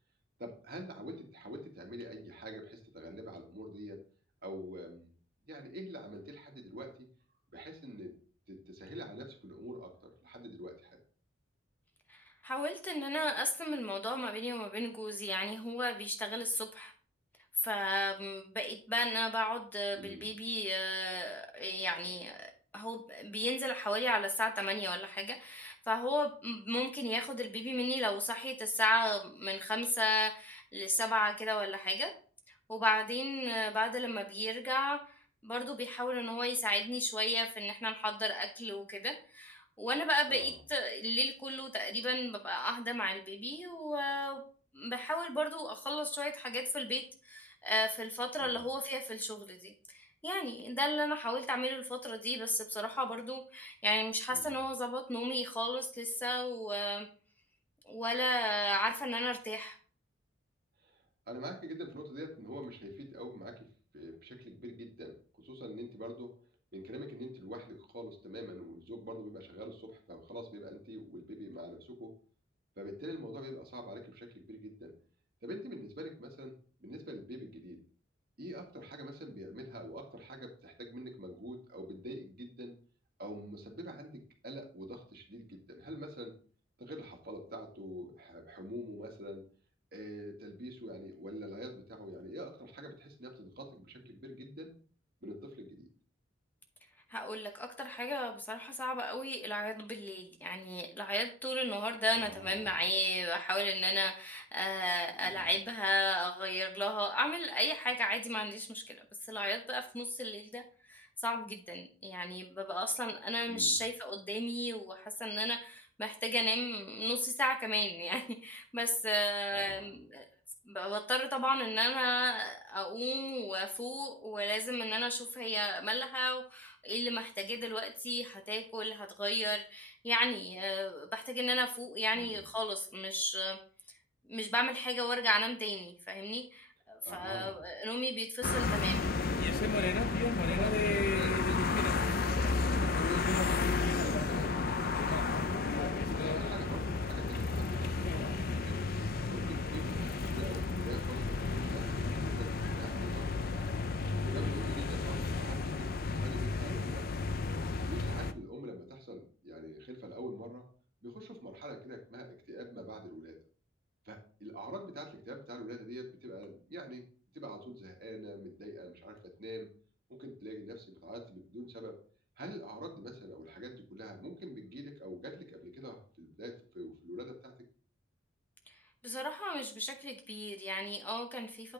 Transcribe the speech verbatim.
طب هل حاولتِ حاولتِ تعملي أي حاجة بحيث تتغلبي على الأمور ديّة، أو آمم، يعني إيه اللي عملتيه لحد دلوقتي بحيث إن ت تسهّلي على نفسِك الأمور أكتر لحد دلوقتي حتى؟ حاولت إن أنا أقسّم الموضوع ما بيني وما بين جوزي، يعني هو بيشتغل الصبح، فبقيت بقى إن أنا باقعد إمم، بالبيبي آآ يعني هو ب بينزل حوالي على الساعة تمانية والّا حاجة، فهو م ممكن ياخد البيبي منّي لو صحيت الساعة من خمسة لسبعة كده والّا حاجة، وبعدين بعد لمّا بيرجع برضه بيحاول إن هو يساعدني شوية في إن إحنا نحضّر أكل وكده. وأنا بقى بقيت آه، الليل كله تقريبًا بابقى قاعدة مع البيبي، وباحاول برضه أخلّص شوية حاجات في البيت آآ، في الفترة اللي إمم، هو فيها في الشغل دي. يعني ده اللي أنا حاولت أعمله الفترة دي، بس بصراحة برضه يعني مش حاسة إن إمم. هو ضبط نومي خالص لسه، و ولا عارفة إن أنا أرتاح. أنا معاكِ جدًا في النقطة ديّة، إن هو مش هيفيد أوي معاكِ في بشكل كبير جدًا، خصوصًا إن أنتِ برضه من كلامِك إن أنتِ لوحدِك خالص تمامًا، والزوج برضه بيبقى شغال الصبح، فخلاص بيبقى أنتِ والبيبي مع نفسكم، فبالتالي الموضوع بيبقى صعب عليكِ بشكل كبير جدًا. طب أنتِ بالنسبة لِك مثلًا، بالنسبة للبيبي الجديد، إيه أكتر حاجة مثلًا بيعملها، أو أكتر حاجة بتحتاج منِّك مجهود، أو بتضايقِك جدًا، أو مسببة عندِك قلق وضغط شديد جدًا؟ هل مثلًا تغيير الحفاضة بتاعته، ح حمومه مثلًا، آآ تلبيسه يعني، والّا العياط بتاعه؟ يعني إيه أكتر حاجة بتحسّي إنها بتضغطِك بشكل كبير جدًا من الطفل الجديد؟ هاقول لك، أكتر حاجة بصراحة صعبة أوي العياط بالليل، يعني العياط طول النهار ده أنا تمام آه، معاه، باحاول إن أنا آآ إمم، ألاعبها، أغيّر لها، أعمل أي حاجة عادي ما عنديش مشكلة، بس العياط بقى في نُص الليل ده صعب جدًا، يعني بابقى أصلًا أنا مش إمم، شايفة قدّامي وحاسة إن أنا محتاجة أنام نُص ساعة كمان يعني، بس آمم آه، ب باضطر طبعًا إن أنا أقوم وأفوق، ولازم إن أنا أشوف هي مالها إيه اللي محتاجاه دلوقتي، هتاكل، هتغيّر، يعني آآ باحتاج إن أنا أفوق يعني إمم، خالص، مش مش باعمل حاجة وارجع أنام تاني، فاهمني؟ أها. فنومي بيتفصل تمامًا. ¿Y ese moreno, tío? ¿El moreno de, de tus quién es? El último que estuviste viendo. هي أهم حاجة برضه من الحاجات اللي بتخلّيكِ طبعًا آآ تحطّي البيبي في البداية في البداية خالص من الرحلة، جدًا إنها توصل للأم، وده مهم جدًا برضه إن أنتِ تفهمي دي في أول الوقت. في ساعات الأم لمّا تحصل يعني خلفة لأول مرّة، بيخشوا في مرحلة كده اسمها اكتئاب ما بعد الولادة. فالأعراض بتاعة الاكتئاب بتاع الولادة ديّة بتبقى يعني بتبقى على طول زهقانة، متضايقة، مش عارفة تنام، ممكن تلاقي نفسِك بتعيطي بدون سبب. هل الأعراض دي مثلًا، أو الحاجات دي كلّها ممكن بتيجي لِك، أو جات لِك قبل كده في البداية في في الولادة بتاعتِك؟ بصراحة مش بشكل كبير، يعني آه كان في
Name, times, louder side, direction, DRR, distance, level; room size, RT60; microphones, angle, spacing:
voice 1, 0.4-4.0 4.4-5.1 5.5-7.1 7.5-8.1 8.5-11.0 19.9-20.3 40.3-40.6 48.4-48.6 54.3-54.6 60.8-66.4 66.7-72.1 72.8-75.0 75.4-77.8 78.4-82.8 83.2-86.4 86.8-89.5 89.9-94.7 95.2-95.9 102.1-102.8 105.2-105.5 113.5-113.8 119.5-120.0 132.1-132.4 137.0-137.6 139.7-139.8 140.5-145.6 146.1-148.8 149.3-153.7 154.2-157.1 157.9-160.7 161.0-163.4 164.1-167.1 167.3-169.7 170.1-172.0 172.4-177.5, equal, 50° right, 2 dB, 1.8 m, -45 dB
voice 2, 12.1-16.9 17.6-22.4 22.7-32.1 32.7-35.1 35.4-44.4 44.7-57.1 57.9-59.8 97.1-109.0 109.3-110.6 110.9-120.2 120.7-133.6 134.3-139.1 179.0-181.7, left 1 dB, 10° left, 4 dB, 0.9 m, -34 dB
sound 1, 138.4-158.3, left 3 dB, 50° left, 0.5 m, -32 dB
8.8 x 5.2 x 4.0 m, 0.41 s
head